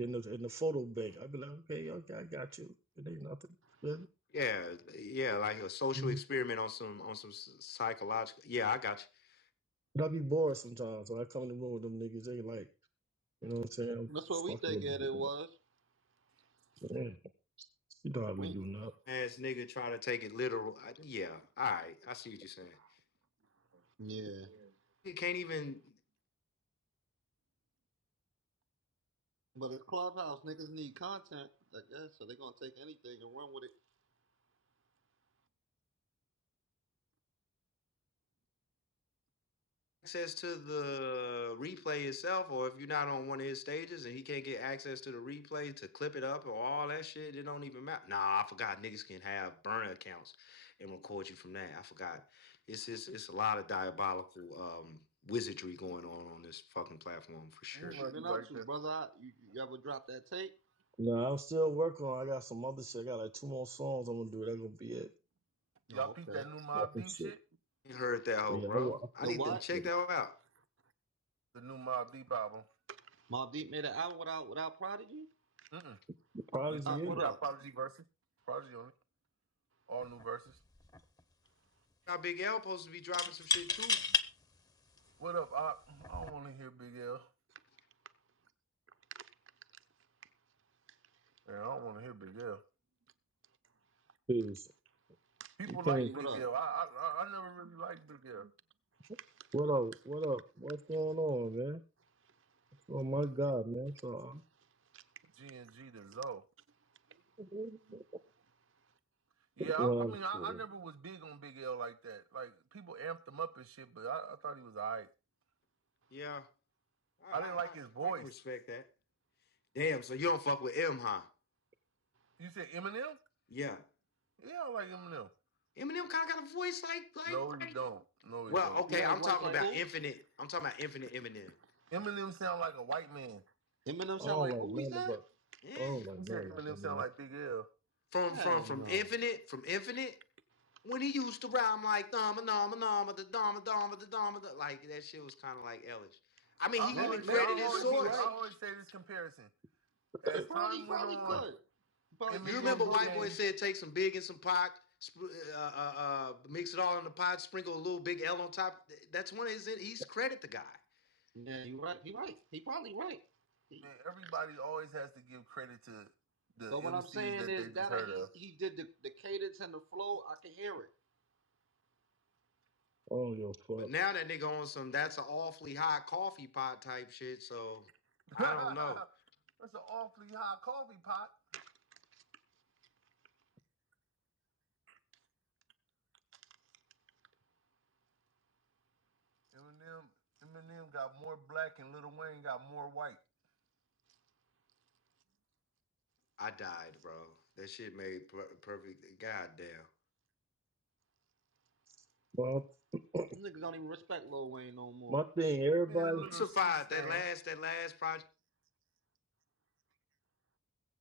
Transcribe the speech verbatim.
in the in the photo bank. I'd be like, okay, okay, I got you. It ain't nothing. Really. Yeah, yeah, like a social mm-hmm. experiment on some on some psychological. Yeah, I got you. But I be bored sometimes when I come in the room with them niggas. They like, you know what I'm saying? That's what we think it was. Yeah. You know how we do now. Ass nigga trying to take it literal. I, yeah, all right. I see what you're saying. Yeah. He can't even. But it's Clubhouse. Niggas need content, I guess, so they're going to take anything and run with it. Access to the replay itself, or if you're not on one of his stages and he can't get access to the replay to clip it up or all that shit, it don't even matter. Nah, I forgot niggas can have burner accounts and record you from that. I forgot. It's it's, it's a lot of diabolical um, wizardry going on on this fucking platform for sure. Right, right, you, brother, you, you ever drop that tape? No, I'm still working on. I got some other shit. I got like two more songs I'm gonna do. That's gonna be it. Y'all oh, okay. Peep that new Mobb Deep shit? You heard that whole, yeah, bro. I need to check that out. The new Mobb Deep album. Mobb Deep made an album without without Prodigy? Mm-mm. Prodigy, uh, without Prodigy verses. Prodigy on it. All new verses. Now Big L supposed to be dropping some shit too. What up? I, I don't want to hear Big L. Yeah, I don't want to hear Big L. Please. People like Big L. I, I I never really liked Big L. What up? What up? What's going on, man? Oh my God, man! It's all G and G to Zoe. Yeah, I, I mean, I, I never was big on Big L like that. Like people amped him up and shit, but I, I thought he was alright. Yeah, I, I didn't I, like his voice. I can respect that. Damn, so you don't fuck with M, huh? You said Eminem? Yeah. Yeah, I like Eminem. Eminem kind of got a voice like, like no, he don't. No, he well, don't. okay, yeah, I'm talking like about who? Infinite. I'm talking about Infinite Eminem. Eminem sound like a white man. Eminem sound oh, like who is that? Yeah. Oh my God. Eminem sound like Big L. From from from know. Infinite, from Infinite, when he used to rhyme like dama dama dama the dama dama the dama like that shit was kind of like Ellish. I mean, he even credited his source. I always say this comparison. As time went on, you remember White Boy said take some Big and some Pac, uh, uh, uh, mix it all in the pot, sprinkle a little Big L on top. That's one of his. He's credit the guy. Yeah, you right. He right. He probably right. Man, everybody always has to give credit to the. So what M Cs I'm saying that is that he, he did the, the cadence and the flow. I can hear it. Oh, yo, fuck. But now that nigga on some, that's an awfully hot coffee pot type shit. So I don't know. That's an awfully hot coffee pot. Eminem, Eminem got more black and Lil Wayne got more white. I died, bro. That shit made per- perfect. Goddamn. Well, niggas don't even respect Lil Wayne no more. My thing, everybody survived that last that last project.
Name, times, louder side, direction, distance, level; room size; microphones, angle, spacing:
voice 1, 0.0-3.4 3.8-4.1 6.0-6.2 9.9-12.7 13.4-14.1 14.5-14.9 15.1-15.2 16.9-17.2 18.0-18.9 61.0-65.1 66.7-66.9 67.2-67.3 68.5-69.0 69.7-69.8 76.3-77.2 94.3-94.7 95.7-96.1 99.5-101.8 102.9-104.4 107.4-108.0 109.6-110.6 134.2-135.2 135.8-137.0 150.3-150.5 173.1-173.9 202.3-202.6 203.1-203.3 205.1-206.3, right 2 dB, 25° right, 0.7 m, -36 dB
voice 2, 4.3-9.1 19.1-22.8 25.0-25.9 40.0-55.0 55.3-58.0 67.8-70.3 82.1-84.0 116.1-116.5 117.2-117.7 118.0-118.8 119.7-121.3 123.5-123.8 125.8-127.7 128.5-131.5 135.6-136.1 138.1-140.2 140.8-146.1 146.6-148.2 152.4-154.7 155.0-160.8 173.7-177.9 178.3-179.0 196.4-199.9 206.3-208.2, left 4 dB, 50° left, 0.9 m, -37 dB
voice 3, 14.1-15.5 18.4-18.6 24.0-24.5 29.5-33.7 57.8-60.5 65.9-66.4 69.2-69.6 73.3-75.3 76.9-77.4 89.1-89.3 95.4-95.5 96.0-96.4 99.2-99.5 104.9-105.0 107.8-108.0 128.9-129.8 133.9-135.2 138.3-139.1 146.9-148.3 150.3-151.6 152.2-153.3 161.3-163.2 163.7-163.9 164.2-164.3 166.7-170.9 181.5-181.6 184.9-185.0 203.3-205.2, right 4 dB, 70° right, 1.0 m, -40 dB
voice 4, 57.7-58.6 65.9-67.4 71.5-72.6 75.7-76.0 76.7-77.9 78.5-78.9 79.9-80.6 85.2-87.3 91.5-92.6 95.6-98.5 105.4-106.4 109.6-115.1 117.3-118.3 122.4-123.2 124.4-125.3 127.3-128.8 131.9-133.4 136.2-137.7 146.8-149.5 150.2-151.4 152.3-153.4 163.8-166.1 166.6-168.3 178.3-179.1 179.6-181.3 189.5-190.1 190.4-193.2 205.9-207.2, right 6 dB, 85° right, 0.6 m, -40 dB
sound 1, 80.0-80.2 80.6-81.2 83.1-84.3 85.0-85.1 86.0-86.3, left 5 dB, 20° left, 0.7 m, -33 dB
21.5 x 8.3 x 3.8 m
head